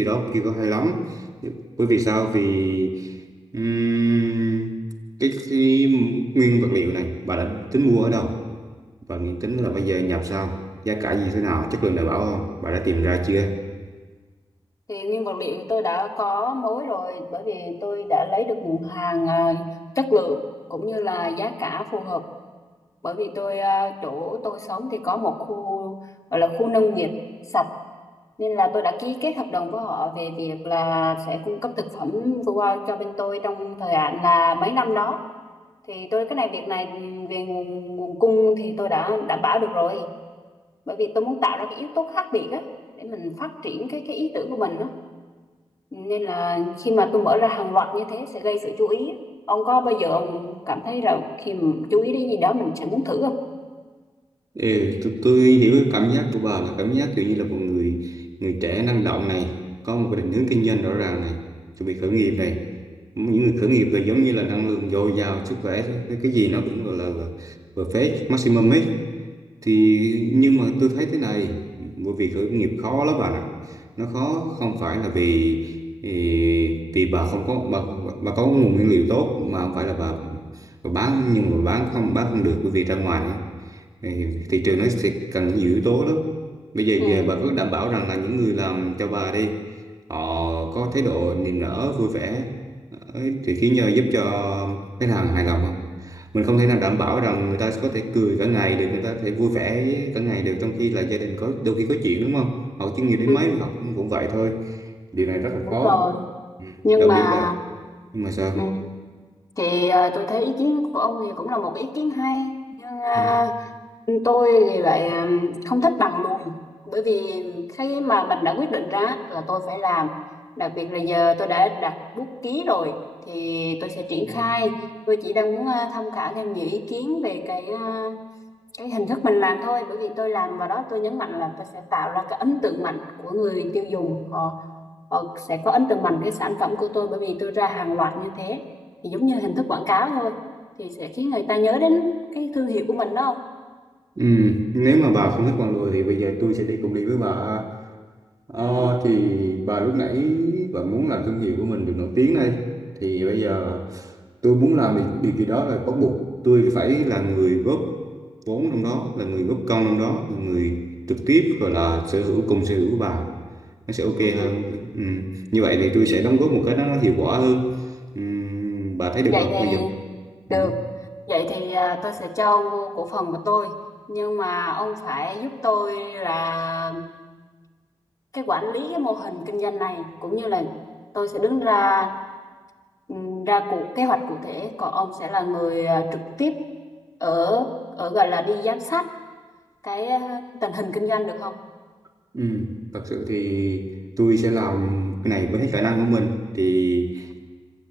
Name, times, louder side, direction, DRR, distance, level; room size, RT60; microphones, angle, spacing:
voice 1, 0.0-3.1 3.5-4.8 5.2-8.4 9.1-13.6 54.6-59.6 59.8-61.4 61.8-62.6 63.2-69.0 69.6-73.5 74.0-75.7 76.0-80.4 80.8-83.4 83.7-86.3 86.7-89.6 90.1-92.5 92.9-104.8 105.1-106.0 106.6-107.5 108.1-108.6 113.2-113.3 144.2-147.7 148.5-152.7 153.0-154.1 154.4-157.9 158.5-163.3 163.9-167.7 168.2-169.8 170.5-170.7 192.3-193.9 194.2-197.3, right 2 dB, 35° right, 3 dB, 3.4 m, -22 dB
voice 2, 14.9-19.6 20.0-20.4 20.7-22.3 23.0-26.0 26.3-27.1 27.5-27.7 28.4-35.2 35.9-40.1 40.9-42.7 43.0-44.9 45.9-49.2 49.5-53.4 87.0-87.3 103.3-103.4 105.7-106.3 106.8-107.6 108.5-108.9 109.6-113.7 114.1-116.6 116.9-120.1 120.6-123.0 123.3-124.8 125.1-128.2 128.8-134.6 135.1-138.6 139.0-140.4 140.8-143.4 148.6-148.9 164.2-164.5 169.3-169.9 170.5-170.8 171.3-173.7 174.1-177.0 178.3-180.7 181.1-182.1 183.1-186.6 187.2-187.7 188.0-189.1 189.8-191.6, left 2 dB, 35° left, 4 dB, 2.6 m, -23 dB
26.0 x 25.5 x 8.8 m, 1.4 s
cardioid pair, 65°, 10 cm